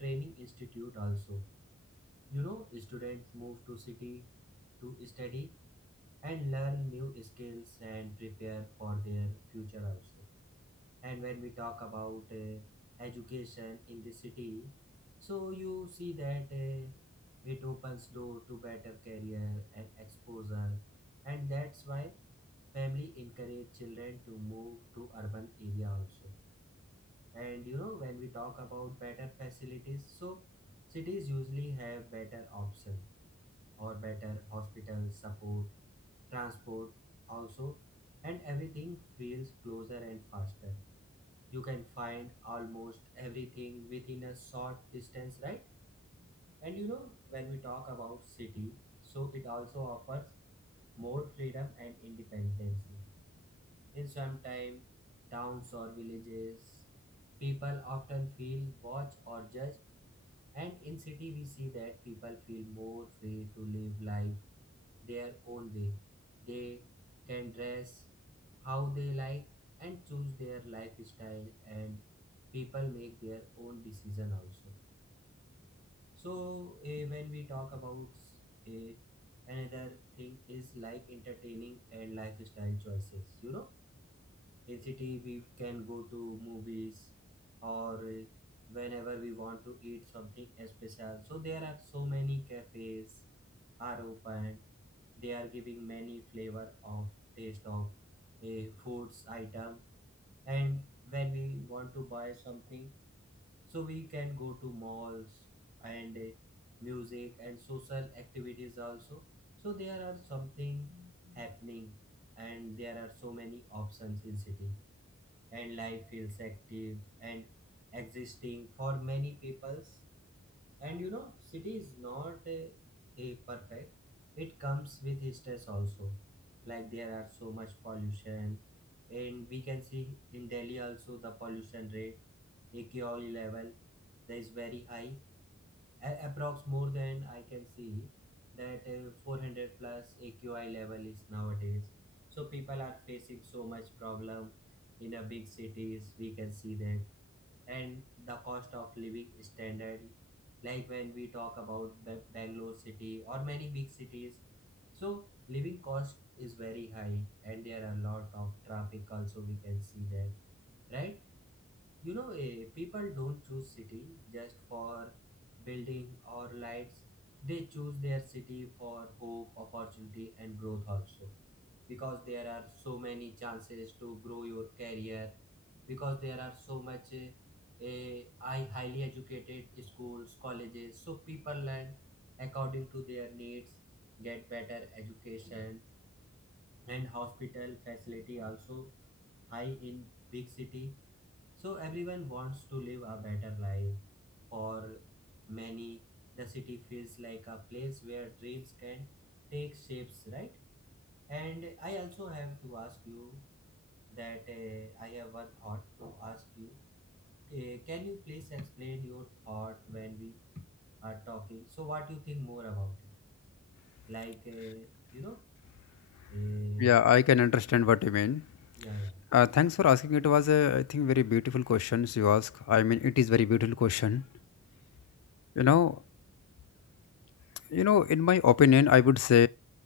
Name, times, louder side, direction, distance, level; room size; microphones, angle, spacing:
voice 1, 0.0-1.4 2.3-4.2 4.8-5.5 6.2-10.2 11.0-12.7 13.0-14.7 15.2-16.9 17.4-20.8 21.2-22.2 22.7-26.3 27.3-30.5 30.9-33.0 33.8-35.7 36.3-36.9 37.3-37.8 38.2-40.8 41.5-45.7 46.2-50.3 51.0-53.0 53.9-54.8 55.3-56.8 57.4-59.8 60.5-64.4 65.0-66.0 66.4-66.8 67.3-68.0 68.6-69.5 69.8-72.0 72.5-74.7 76.2-78.1 78.6-79.0 79.5-83.7 84.7-87.1 87.6-88.3 88.7-93.1 93.8-94.6 95.2-97.1 97.4-97.9 98.4-99.8 100.4-102.9 103.7-105.4 105.8-106.4 106.8-109.2 109.6-112.0 112.4-114.8 115.5-117.5 117.9-120.0 120.8-122.7 123.2-123.9 124.4-126.2 126.6-128.6 129.1-132.1 132.7-133.8 134.3-135.2 136.0-138.1 138.5-141.8 142.4-144.5 145.0-147.1 147.7-150.1 150.6-154.4 154.9-160.3 160.9-161.2 162.0-165.2 165.6-167.0 167.4-171.3 171.9-175.3 175.9-177.3 177.8-182.0 182.4-183.7 184.2-185.8 186.9-188.9 189.5-190.9 191.6-194.0 194.5-195.0 195.5-196.0 196.3-199.1 199.5-200.6 201.3-203.4 204.1-206.8 207.5-210.4 211.0-213.0 214.1-215.4 216.3-216.9 218.8-219.2, equal, 40° right, 1.7 m, -42 dB
voice 2, 216.8-218.4 219.3-224.2 225.6-226.0 227.7-229.5, left 9 dB, 90° left, 0.3 m, -24 dB
6.6 x 3.9 x 3.7 m
head